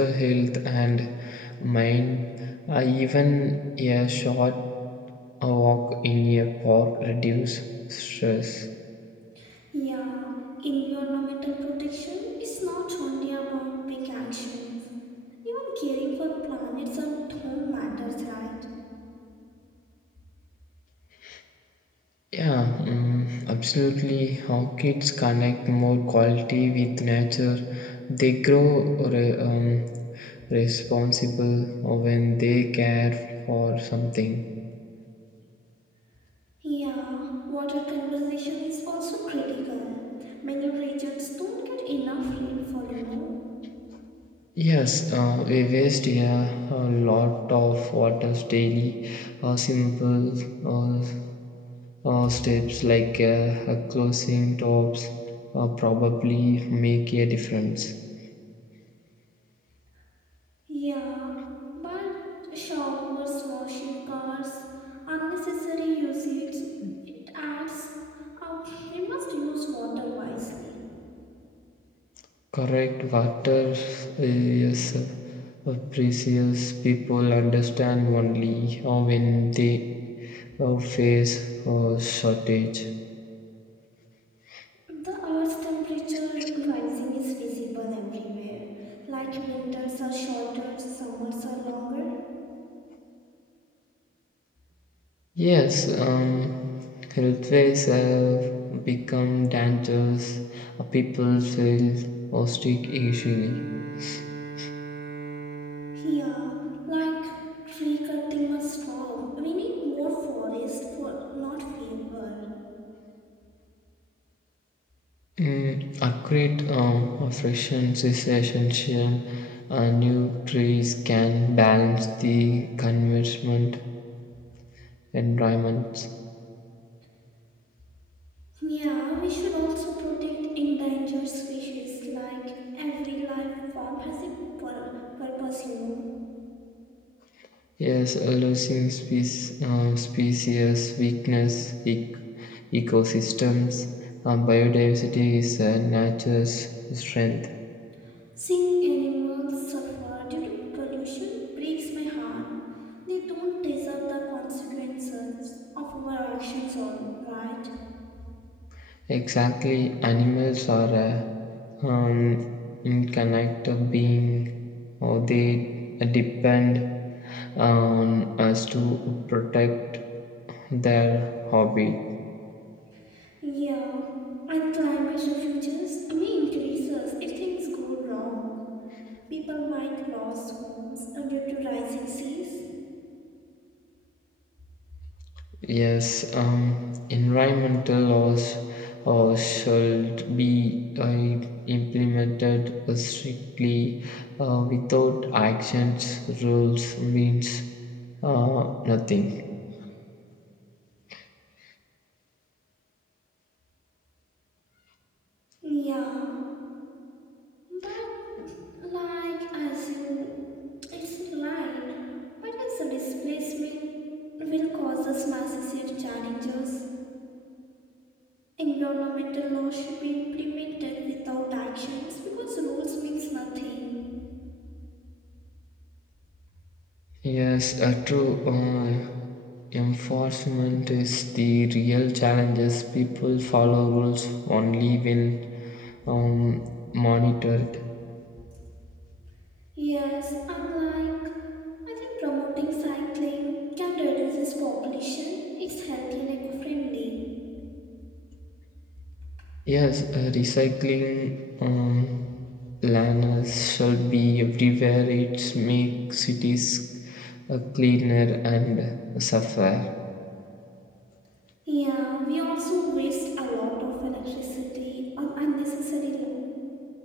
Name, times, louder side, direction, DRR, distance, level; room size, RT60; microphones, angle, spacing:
voice 1, 0.0-4.6 5.4-7.6 7.9-8.7 21.2-21.4 22.3-29.8 30.1-34.4 44.6-51.2 52.0-55.1 55.5-57.9 66.8-66.9 72.5-79.9 80.2-82.9 84.5-84.6 95.4-96.6 97.1-102.1 102.3-103.6 104.0-104.2 104.6-104.7 115.4-123.8 125.1-126.1 137.8-142.1 142.4-143.9 144.2-147.5 159.1-161.2 161.8-162.4 162.8-164.5 165.0-165.7 166.0-166.9 167.2-169.8 170.5-172.0 185.6-197.6 198.2-199.3 201.1-201.2 227.2-229.2 229.7-236.6 236.9-237.8 249.7-252.2 252.8-259.9, left 3 dB, 50° left, 8 dB, 0.4 m, -23 dB
voice 2, 9.3-10.3 10.6-14.7 15.4-18.5 36.6-43.3 60.7-61.3 61.8-62.2 62.5-64.5 64.8-66.7 67.1-67.9 68.4-70.7 84.9-92.1 105.9-106.5 106.9-107.3 107.6-112.4 128.6-132.4 132.8-134.3 134.6-134.9 135.2-136.1 148.4-152.5 153.1-155.3 155.7-157.6 173.1-174.1 174.5-178.5 179.3-182.6 205.6-206.4 207.7-210.3 210.9-212.0 212.4-213.9 214.4-216.8 218.6-224.0 239.8-241.2 241.9-247.1 261.7-266.2, right 1 dB, 40° right, -4 dB, 3.3 m, -30 dB
Bowed string instrument, 102.8-107.9, right 3 dB, 65° right, 1.0 m, -38 dB
15.5 x 10.5 x 4.4 m, 2.7 s
head